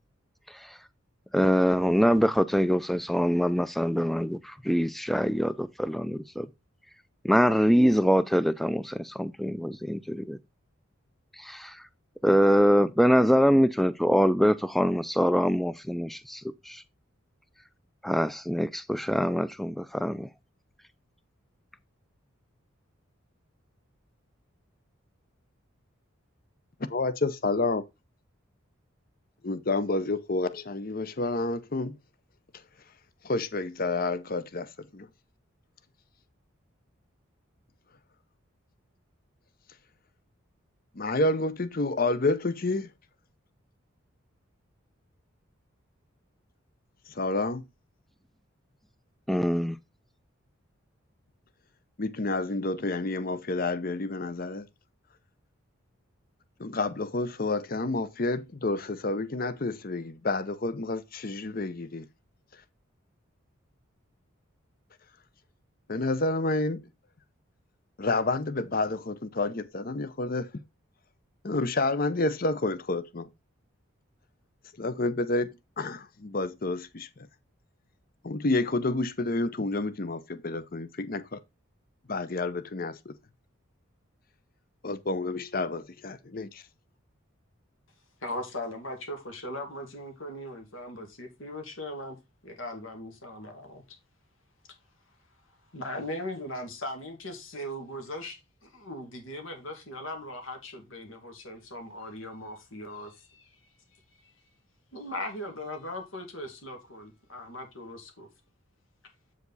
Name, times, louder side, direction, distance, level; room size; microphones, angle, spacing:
voice 1, 1.3-6.5 7.2-10.4 11.4-11.8 12.2-16.8 18.0-20.3 49.3-49.8, equal, ahead, 0.4 m, -24 dB
voice 2, 26.9-27.8 29.4-32.0 33.2-35.1 41.0-42.9 47.1-47.6 52.0-54.7 56.6-62.1 65.9-66.8 68.0-70.5 71.4-73.3 74.8-77.3 78.2-81.4 82.1-83.1 84.8-86.6, left 2 dB, 45° left, 0.7 m, -29 dB
voice 3, 88.2-92.2 92.4-93.8 95.7-103.6 104.9-108.3, left 1 dB, 75° left, 2.4 m, -39 dB
8.1 x 5.1 x 4.0 m
head